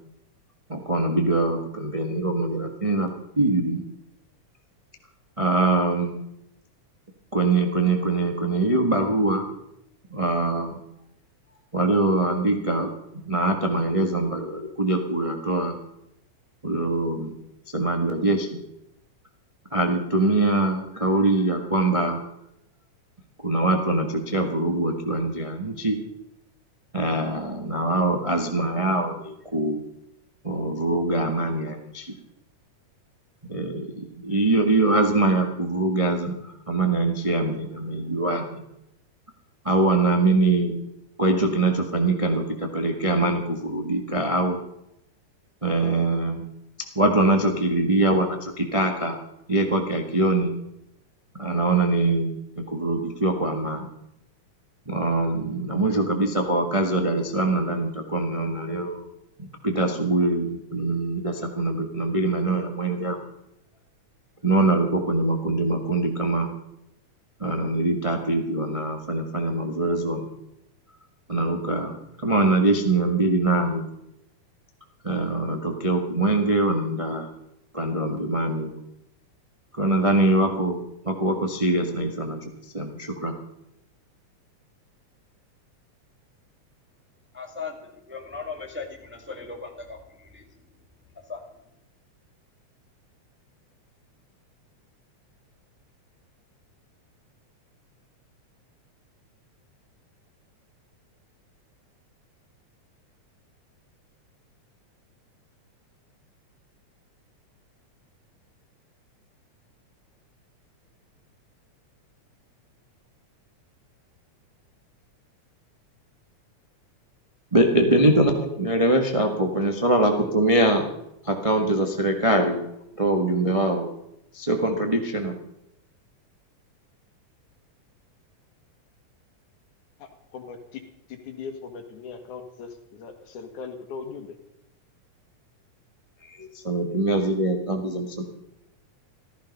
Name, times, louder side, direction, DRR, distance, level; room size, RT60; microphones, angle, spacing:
voice 1, 0.7-3.1 3.4-3.8 5.4-6.2 7.3-9.5 10.1-10.8 11.7-12.9 13.2-15.8 16.6-17.4 17.7-18.6 19.7-22.2 23.4-26.0 26.9-29.8 30.4-32.2 33.5-38.6 39.6-40.7 41.2-44.6 45.6-46.4 46.9-49.2 49.5-50.5 51.4-53.9 54.9-59.0 59.4-63.2 64.4-66.5 67.4-70.3 71.3-73.9 75.0-77.3 77.7-78.7 79.7-82.4 82.7-83.4 117.5-120.9 121.2-122.7 123.0-123.9 124.3-125.3 136.3-138.2, right 2 dB, 25° right, 3 dB, 0.7 m, -23 dB
voice 2, 87.3-90.5 91.1-91.5, left 4 dB, 5° right, 3 dB, 1.3 m, -38 dB
voice 3, 130.3-130.8 131.3-134.3, left 5 dB, 80° left, 6 dB, 3.3 m, -39 dB
14.5 x 14.0 x 5.4 m, 0.81 s
omnidirectional pair, 3.5 m